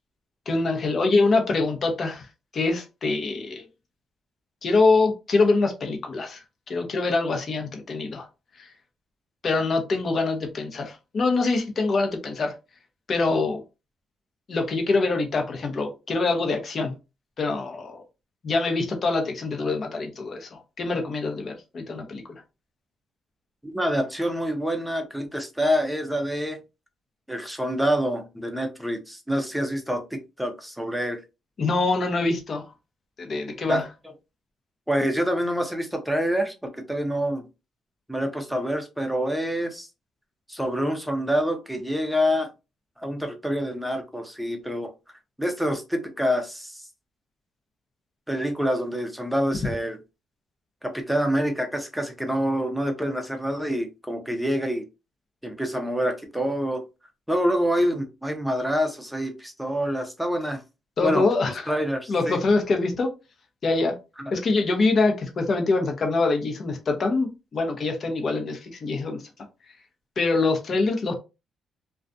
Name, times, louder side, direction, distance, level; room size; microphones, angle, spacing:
voice 1, 0.5-2.3 2.5-3.6 4.6-8.3 8.6-8.7 9.4-12.5 13.1-13.6 14.5-16.9 17.4-18.0 18.4-22.2 31.6-32.7 33.2-33.8 61.0-61.7 62.1-63.1 63.6-64.0 64.3-69.2 70.2-71.1, left 3 dB, 50° left, 0.7 m, -24 dB
voice 2, 23.6-26.6 27.3-31.2 33.7-33.9 34.9-37.4 38.1-39.9 40.5-42.5 43.0-44.9 45.4-46.8 48.3-50.0 50.8-54.9 55.4-56.8 57.3-60.6 61.0-61.2 61.7-62.4 64.2-64.3, equal, ahead, 0.6 m, -26 dB
2.4 x 2.2 x 2.6 m
cardioid pair, 90°, 0 cm